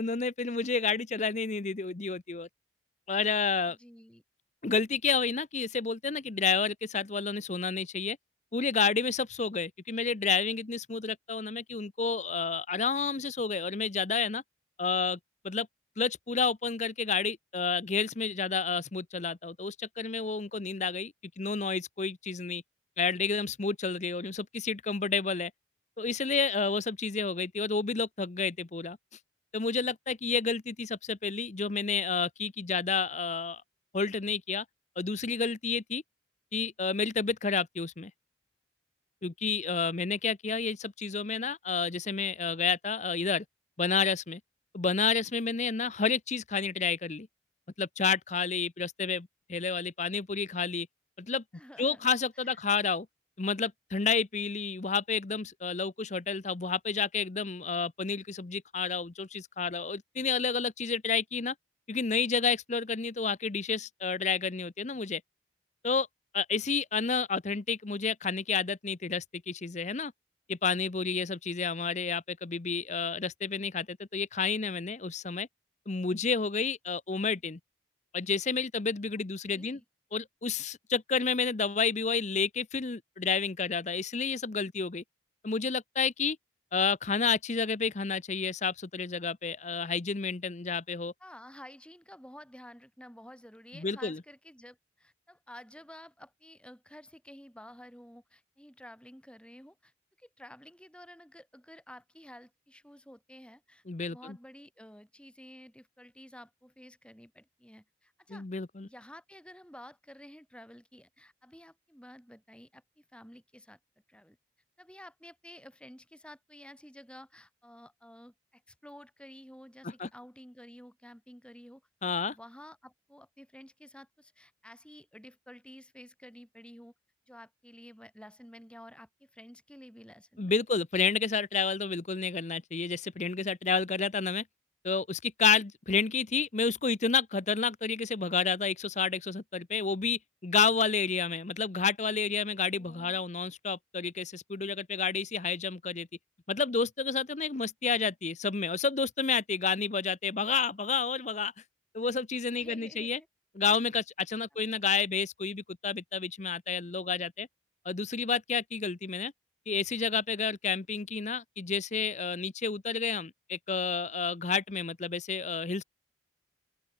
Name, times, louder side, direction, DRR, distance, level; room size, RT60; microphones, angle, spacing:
voice 1, 0.0-2.5 3.1-3.8 4.6-8.2 8.5-14.4 14.8-15.2 15.4-15.7 16.0-22.6 23.0-25.5 26.0-29.0 29.5-33.6 33.9-34.6 35.0-36.0 36.5-38.1 39.2-43.4 43.8-44.4 44.7-47.3 47.8-50.9 51.2-51.4 51.8-53.1 53.4-61.5 61.9-65.2 65.8-66.1 66.3-70.1 70.5-75.5 75.9-77.6 78.1-79.8 80.1-85.0 85.4-86.4 86.7-91.1 93.7-94.2 103.9-104.4 108.3-108.9 119.8-120.1 122.0-122.4 130.4-134.4 134.8-146.1 146.5-151.5 151.9-153.2 153.5-157.5 157.8-159.3 159.7-165.8, left 5 dB, 40° left, 0.7 m, -30 dB
voice 2, 3.7-4.2 51.5-52.1 52.4-52.6 79.5-79.8 91.2-99.9 100.2-108.4 108.8-113.8 114.1-114.4 114.8-121.8 122.2-126.9 127.3-130.6 142.7-143.2 152.5-153.3 154.5-154.6, equal, 5° left, 6.6 m, -52 dB
open air
head